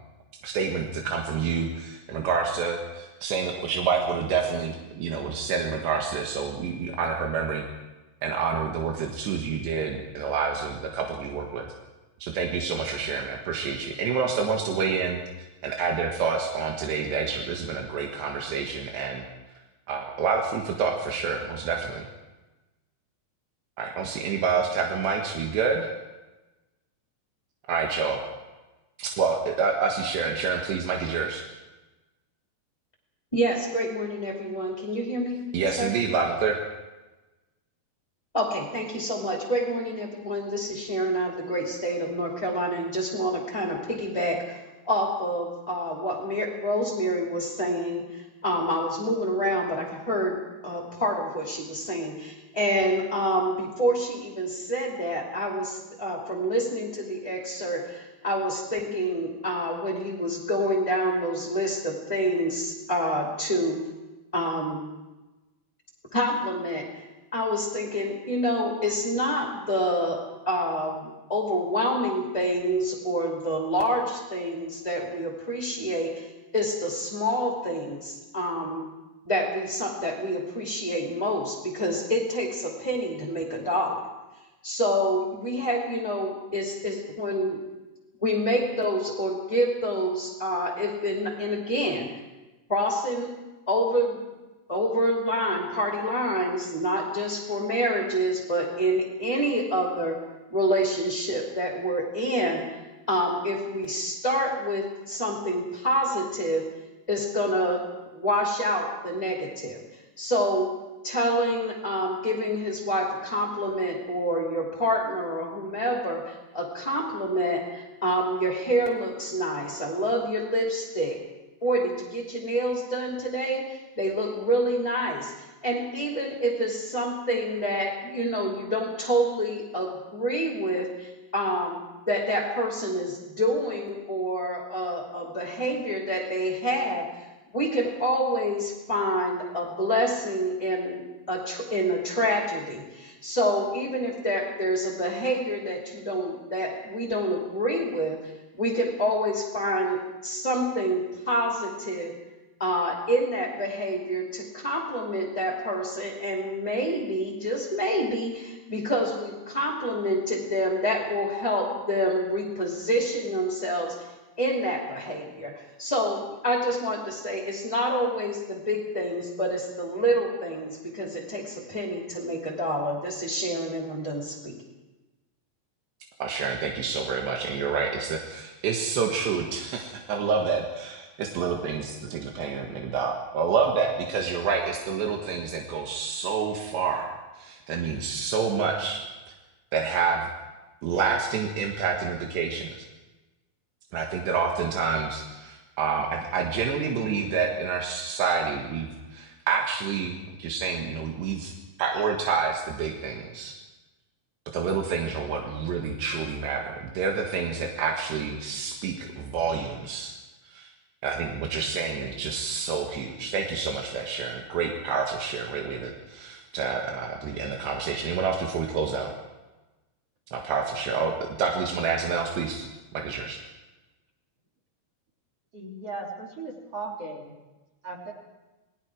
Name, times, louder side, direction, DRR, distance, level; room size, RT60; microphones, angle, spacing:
voice 1, 0.4-7.7 8.2-11.7 12.2-15.2 15.6-19.3 19.9-22.1 23.8-25.9 27.7-28.2 29.0-31.5 35.5-36.6 176.2-187.1 187.4-189.0 189.7-190.3 190.8-192.7 193.9-201.5 201.8-203.5 204.5-210.1 210.5-210.7 211.0-219.1 220.3-221.1 221.4-222.7 222.9-223.4, right 5 dB, 90° right, 1 dB, 3.8 m, -28 dB
voice 2, 33.3-35.4 35.7-35.9 38.3-44.6 44.8-50.4 50.6-63.8 64.3-64.8 66.1-66.9 67.3-76.3 76.5-78.9 79.2-84.0 84.6-87.6 88.2-92.2 92.7-93.3 93.7-94.2 94.7-100.2 100.5-102.8 103.1-106.7 107.1-107.9 108.1-109.8 110.2-110.8 111.0-121.2 121.6-125.3 125.6-137.1 137.5-152.2 152.6-164.1 164.4-174.6, equal, 10° left, -1 dB, 1.9 m, -27 dB
voice 3, 225.5-227.3 227.8-228.1, right 3 dB, 40° right, 2 dB, 3.9 m, -37 dB
28.5 x 19.0 x 4.8 m, 1.1 s
omnidirectional pair, 4.8 m